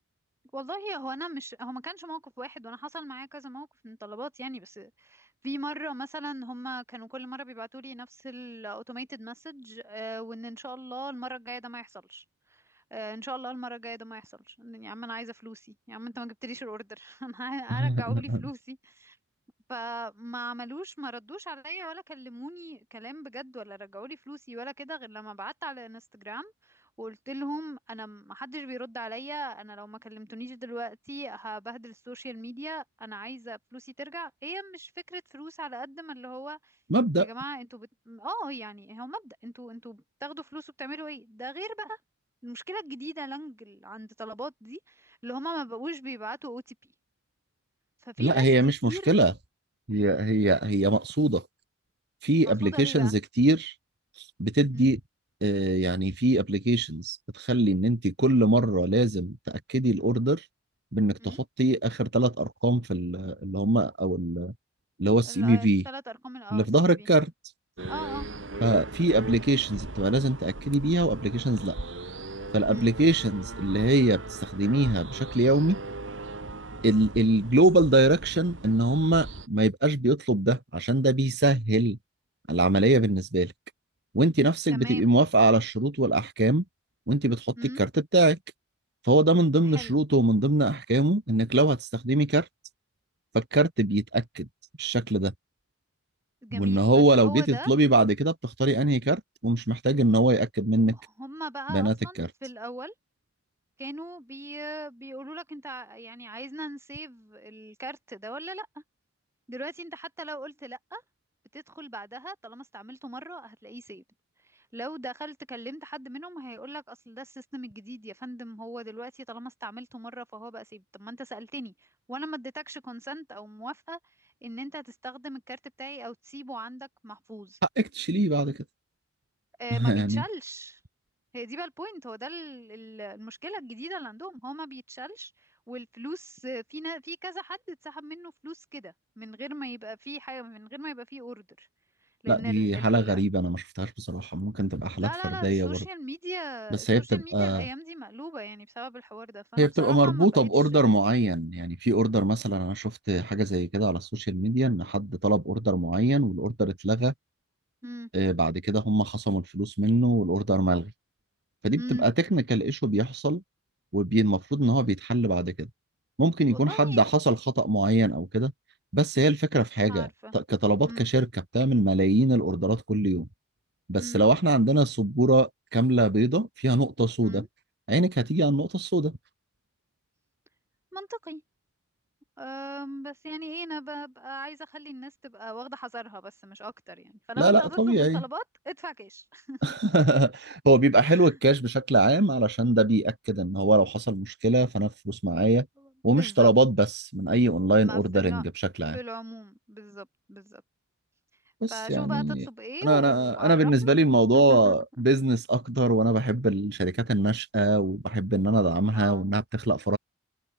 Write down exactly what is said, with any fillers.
والله هو انا مش، هو ما كانش موقف واحد، وانا حصل معايا كذا موقف من طلبات يعني. بس في مره مثلا هم كانوا كل مره بيبعتوا لي نفس الاوتوميتد مسج، وان ان شاء الله المره الجايه ده ما يحصلش. آه، ان شاء الله المره الجايه ده ما يحصلش. يا عم انا عايزه فلوسي، يا عم انت ما جبتليش الاوردر انا رجعوا لي فلوسي. فما عملوش، ما ردوش عليا ولا كلموني كلام بجد ولا رجعوا لي فلوسي ولا كده، غير لما بعت على انستجرام وقلت لهم انا ما حدش بيرد عليا، انا لو ما كلمتونيش دلوقتي هبهدل السوشيال ميديا، انا عايزه فلوسي ترجع. هي مش فكره فلوس على قد ما اللي هو يا مبدأ. جماعه انتوا بت... اه يعني هو مبدأ، انتوا انتوا بتاخدوا فلوس وبتعملوا ايه؟ ده غير بقى المشكله الجديده لانج عند طلبات دي، اللي هما ما بقوش بيبعتوا او تي بي. ففي لا، ناس هي مش كتير. مشكلة، هي هي هي مقصودة. في مقصوده ايه ابلكيشنز بقى؟ كتير مم. بتدي، آه، يعني في ابلكيشنز بتخلي ان انت كل مرة لازم تأكدي الاوردر بانك مم. تحطي اخر ثلاث ارقام في ال- اللي هم او ال- اللي هو السي بي في الثلاث ارقام ال- اه اللي في السي ظهر في في. الكارت. اه اه. ففي ابلكيشنز بتبقى لازم تأكدي بيها وابلكيشنز لا. مم. فالابلكيشنز اللي هي بتستخدميها بشكل يومي، الجلوبال دايركشن ان هم ما يبقاش بيطلب ده، عشان ده بيسهل العمليه بالنسبه لك. وانت نفسك بتبقي تمام. موافقه على الشروط والاحكام وانت بتحطي مم. الكارت بتاعك. فهو ده من ضمن حلو. شروطه ومن ضمن احكامه، انك لو هتستخدمي كارت فالكارت بيتاكد بالشكل ده. وان جميل. هو بس لو هو جيتي ده، تطلبي بعد كده بتختاري انهي كارت، ومش محتاج ان هو ياكد منك هما بقى بيانات اصلا في الكارت. الاول كانوا بي بيقولوا لك انت ع- يعني عايزنا نسيف الكارت ده ولا لا. دلوقتي انت حتى لو قلت لا، بتدخل بعدها طالما استعملته مرة هتلاقيه سيف. لو دخلت كلمت حد منهم هيقولك اصل ده السيستم الجديد يا فندم، هو دلوقتي طالما استعملته مرة فهو بقى سيف. طب ما انت سألتني وانا ما اديتكش كونسنت او موافقة ان انت تستخدم الكارت بتاعي او تسيبه عندك محفوظ. حقك تشيليه بعد كده. اه ما يعني بيتشالش. هي دي بقى البوينت، هو ده ال- ال- المشكلة الجديدة اللي عندهم، هو ما بيتشالش. والفلوس في نا- في كذا حد اتسحب منه فلوس كده من غير ما يبقى فيه حاجة، من غير ما يبقى فيه اوردر. لا، لان ال دي حالة ال غريبة أنا ما شفتهاش بصراحة، ممكن تبقى حالات لا لا لا فردية برضه. السوشيال ميديا، بس هي السوشيال ميديا بتبقى الايام دي مقلوبة يعني بسبب الحوار ده، هي فانا بتبقى بصراحة ما مربوطة بقتش. بأوردر معين. يعني في أوردر مثلا، أنا شفت حاجة زي كده على السوشيال ميديا، إن حد طلب أوردر معين والأوردر اتلغى. امم. آه، بعد كده هم خصموا الفلوس منه والأوردر ملغي. فدي امم. بتبقى تكنيكال ايشو بيحصل، والمفروض إن هو بيتحل بعد كده. ممكن يكون حد والله حصل خطأ معين أو كده. بس هي الفكرة في مش حاجة، عارفة. ط- كطلبات امم. كشركة بتعمل ملايين الأوردرات كل يوم. بس امم. لو احنا عندنا سبورة كاملة بيضة فيها نقطة سوداء، امم. عينك هتيجي على النقطة السوداء. منطقي. أم بس يعني ايه، انا ببقى عايزة اخلي الناس تبقى واخدة حذرها بس مش اكتر يعني. فلو لا انت لا، هتطلب من طبيعي. طلبات ادفع كاش. هو بيبقى حلو الكاش بشكل عام، علشان ده بيأكد ان هو لو حصل مشكلة فانا فلوس معايا. ومش بالظبط. طلبات بس، من اي اونلاين ما في الع... اوردرنج بشكل عام. في العموم بالظبط بالظبط. بس فشوف بقى يعني تطلب ايه انا انا انا بالنسبة وعرفني. لي الموضوع بيزنس اكتر، وانا بحب الشركات الناشئة وبحب ان انا ادعمها اه وانها بتخلق فرص.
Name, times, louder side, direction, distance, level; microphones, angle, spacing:
voice 1, 0.5-12.2 12.5-19.2 19.7-36.8 37.1-42.0 42.4-46.7 48.0-49.1 52.4-53.1 54.7-54.9 61.2-61.4 65.2-67.1 67.9-68.3 72.7-72.9 84.7-85.1 87.6-87.8 89.6-89.9 96.4-97.7 100.9-102.9 103.8-108.8 109.5-111.0 111.5-114.0 114.5-127.6 129.6-130.8 131.3-141.7 142.2-143.2 144.9-150.9 157.8-158.1 161.8-162.1 166.5-167.0 169.8-170.3 170.8-171.1 174.0-174.2 177.2-177.5 180.9-181.4 182.4-189.7 191.0-191.4 195.8-195.9 196.2-196.5 197.8-198.4 198.9-200.6 201.7-204.0 204.3-204.8 208.9-209.3, right 1 dB, 15° right, 6.4 m, -39 dB
voice 2, 17.7-18.4 36.9-37.3 48.2-49.3 49.9-51.4 52.2-53.7 54.2-55.0 55.4-60.5 60.9-64.5 65.0-65.8 66.5-67.3 68.6-71.8 72.5-75.8 76.8-82.0 82.5-83.5 84.1-86.6 87.1-88.4 89.0-92.5 93.3-94.5 94.8-95.3 96.5-101.0 101.7-102.3 127.8-128.6 129.7-130.2 142.3-145.1 145.4-145.8 146.8-147.7 149.6-157.1 158.1-160.9 161.6-163.4 163.9-165.7 166.2-168.5 168.9-173.3 173.9-177.4 177.9-179.1 187.4-188.2 189.6-195.7 196.0-199.0 201.6-202.5 202.8-210.0, right 2 dB, 60° right, 2.1 m, -23 dB
sound 1, 67.8-79.5, right 2 dB, 85° right, 2.1 m, -38 dB
head